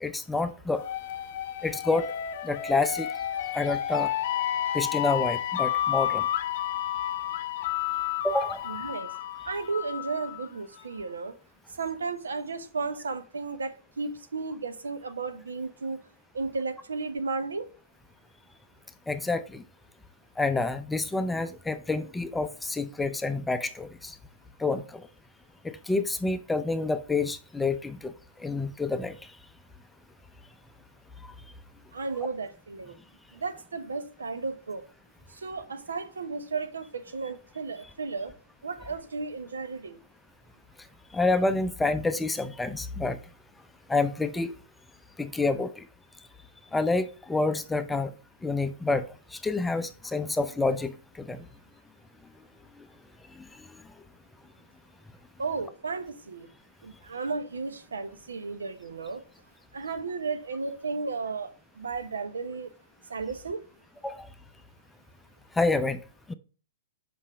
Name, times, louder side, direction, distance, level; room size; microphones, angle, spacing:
voice 1, 0.0-0.8 1.6-2.1 2.4-3.1 3.5-4.1 4.7-6.2 8.2-8.6 19.1-19.6 20.4-24.1 24.6-25.0 25.6-28.1 28.4-29.1 41.1-43.2 43.9-44.6 45.2-45.9 46.7-48.1 48.4-49.0 49.3-51.4 53.4-53.5 64.0-64.3 65.6-66.0 66.3-66.4, left 3 dB, 5° left, 0.5 m, -28 dB
sound 1, 0.8-10.5, left 11 dB, 55° left, 0.7 m, -31 dB
voice 2, 8.7-9.1 9.5-11.3 11.8-16.0 16.3-17.7 31.9-33.0 33.3-34.8 35.4-38.3 38.6-40.0 55.4-56.5 56.8-59.2 59.7-61.5 61.8-62.7 63.1-63.6, right 4 dB, 80° right, 0.9 m, -34 dB
5.5 x 5.2 x 4.9 m
hypercardioid pair, 115°, 0 cm